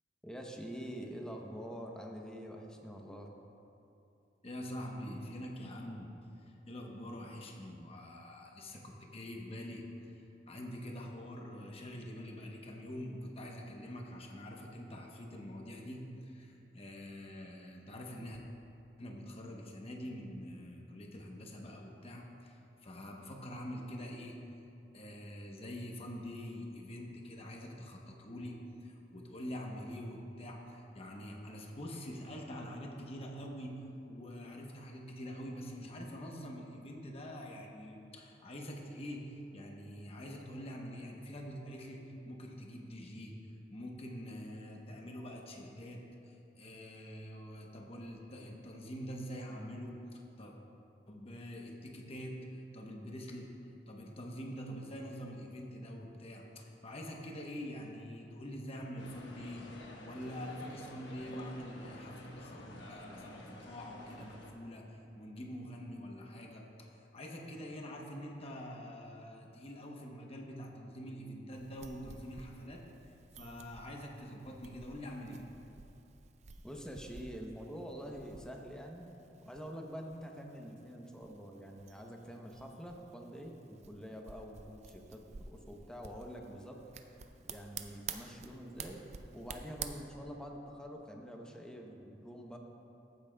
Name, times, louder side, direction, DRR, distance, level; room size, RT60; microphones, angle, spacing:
voice 1, 0.2-3.3 76.6-79.1 79.4-83.6 83.9-86.8 87.5-89.0 89.3-92.6, equal, 5° left, 1 dB, 0.7 m, -46 dB
voice 2, 4.4-18.4 19.0-24.4 24.9-33.7 34.1-43.3 43.7-50.5 51.1-52.4 52.7-53.5 53.9-59.7 60.0-75.4, equal, 35° left, 0 dB, 0.9 m, -45 dB
sound 1, 59.0-64.5, left 1 dB, 80° left, 1.1 m, -50 dB
sound 2, 71.5-89.9, right 6 dB, 40° right, 0.4 m, -50 dB
14.5 x 8.6 x 2.3 m, 2.7 s
head